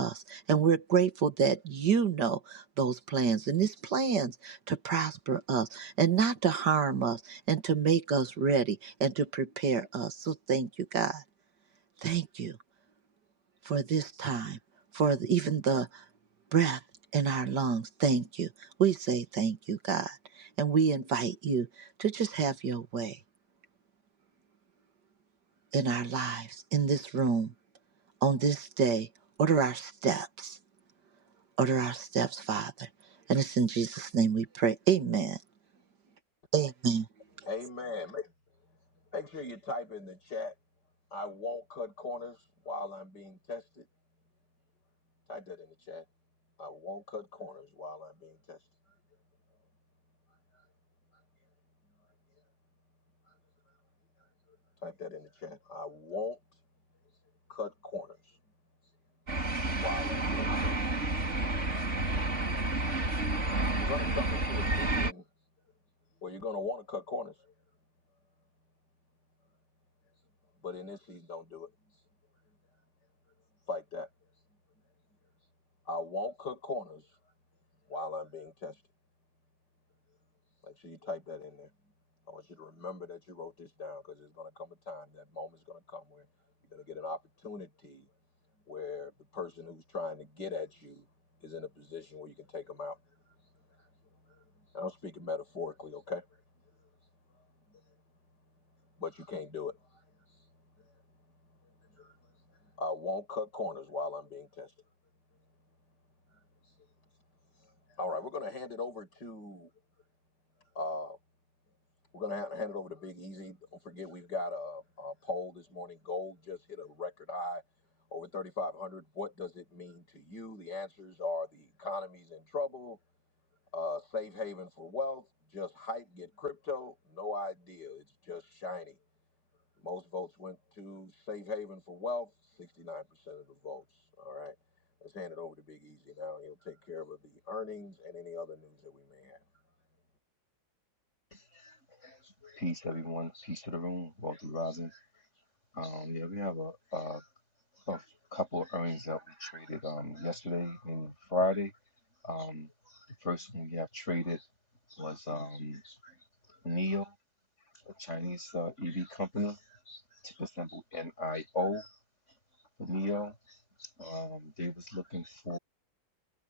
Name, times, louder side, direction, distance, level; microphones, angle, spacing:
voice 1, 0.0-11.2 12.0-12.6 13.7-14.6 14.9-16.0 16.5-16.8 17.1-23.2 25.7-27.5 28.2-29.1 29.4-30.6 31.6-32.9 33.3-35.4 36.5-37.1, right 6 dB, 60° right, 2.2 m, -28 dB
voice 2, 37.5-38.2 39.1-40.5 41.1-43.9 45.3-46.0 46.6-48.7 53.3-53.4 54.8-56.6 57.5-58.4 59.8-60.8 63.7-65.2 66.2-67.5 70.6-72.0 73.7-74.1 75.8-77.2 77.9-78.8 80.6-81.7 82.3-86.2 86.7-88.1 88.7-91.1 91.4-93.0 93.8-93.9 94.3-96.2 97.7-97.8 99.0-100.5 101.9-102.4 102.8-104.7 106.6-106.8 107.5-109.7 110.7-111.2 112.1-117.6 118.1-123.0 123.7-129.0 129.8-134.5 135.0-139.4, left 3 dB, 60° left, 8.5 m, -40 dB
sound 1, 59.3-65.1, right 2 dB, 35° right, 4.6 m, -30 dB
voice 3, 142.4-144.9 145.8-147.2 147.9-148.0 148.3-151.7 152.2-152.7 153.2-154.4 155.0-155.9 156.6-157.1 158.0-159.6 159.9-161.9 162.8-163.3 163.8-165.6, left 1 dB, 35° left, 7.9 m, -35 dB
omnidirectional pair, 2.1 m